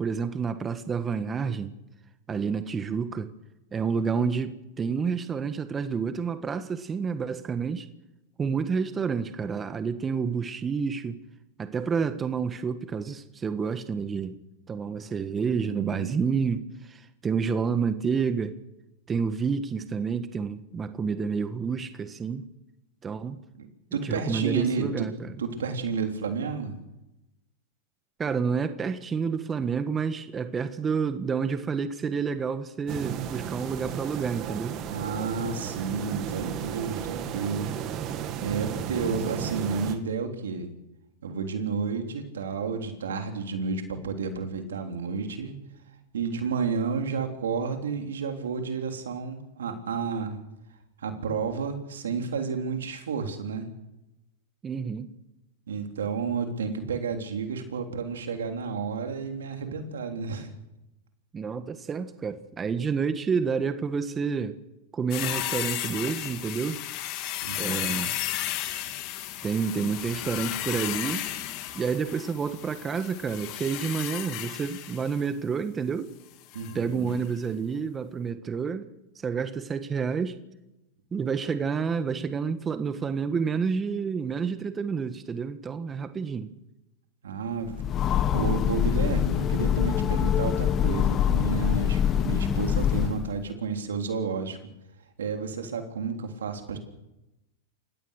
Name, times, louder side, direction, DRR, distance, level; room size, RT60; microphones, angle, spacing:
voice 1, 0.0-1.7 2.3-3.3 3.7-7.9 8.4-11.2 11.6-14.4 14.7-18.5 19.1-22.5 23.0-23.4 24.0-25.4 28.2-34.8 54.6-55.1 61.3-64.6 64.9-66.8 67.6-68.1 69.4-71.2 71.7-76.1 76.7-78.9 79.2-80.4 81.1-86.5, right 5 dB, 20° right, 10 dB, 1.5 m, -29 dB
voice 2, 15.6-16.2 23.6-23.7 23.9-26.8 34.9-37.8 38.4-40.7 41.2-45.6 46.1-50.4 51.0-53.7 55.7-60.5 67.4-68.1 76.5-77.2 87.2-94.6 95.2-96.8, right 5 dB, 85° right, 5 dB, 3.4 m, -31 dB
sound 1, 32.9-40.0, right 9 dB, 45° right, 2.5 m, -34 dB
sound 2, 65.1-75.3 76.5-76.8 77.1-77.2, left 13 dB, 50° left, 2.6 m, -34 dB
Train, 87.7-93.4, left 9 dB, 30° left, 1.3 m, -24 dB
28.5 x 16.5 x 6.6 m, 0.94 s
hypercardioid pair, 110°, 0 cm